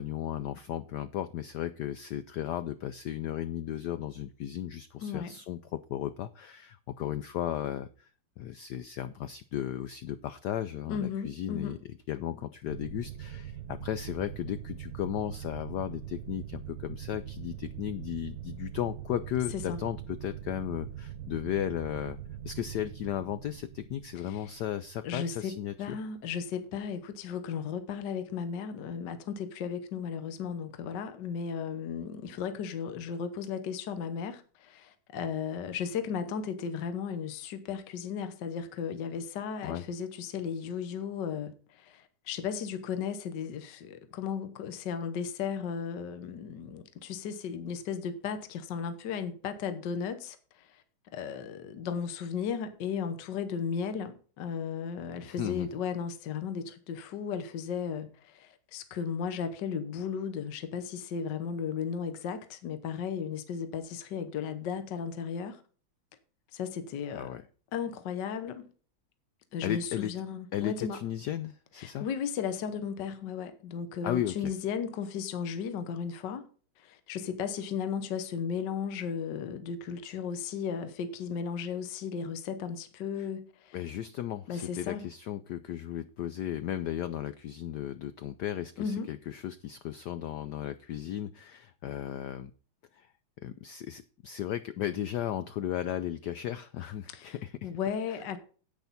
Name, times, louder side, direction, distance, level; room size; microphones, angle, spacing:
voice 1, 0.0-8.1 8.4-22.2 22.4-26.0 39.6-39.8 55.2-55.7 67.1-67.5 69.6-70.1 70.5-72.1 74.0-74.5 83.2-83.3 83.7-92.5 92.9-93.1 93.4-97.7, left 11 dB, 80° left, 0.9 m, -35 dB
voice 2, 5.0-5.3 10.9-11.8 19.5-19.8 24.3-24.4 25.0-50.4 50.7-50.8 51.1-65.6 66.5-67.3 67.7-68.7 69.5-71.0 71.8-76.4 76.8-83.8 84.5-85.0 88.8-89.1 97.1-97.3 97.6-98.4, left 7 dB, 60° left, 1.5 m, -35 dB
sound 1, 12.7-25.9, right 10 dB, 90° right, 1.7 m, -43 dB
10.0 x 8.4 x 4.1 m
omnidirectional pair, 2.4 m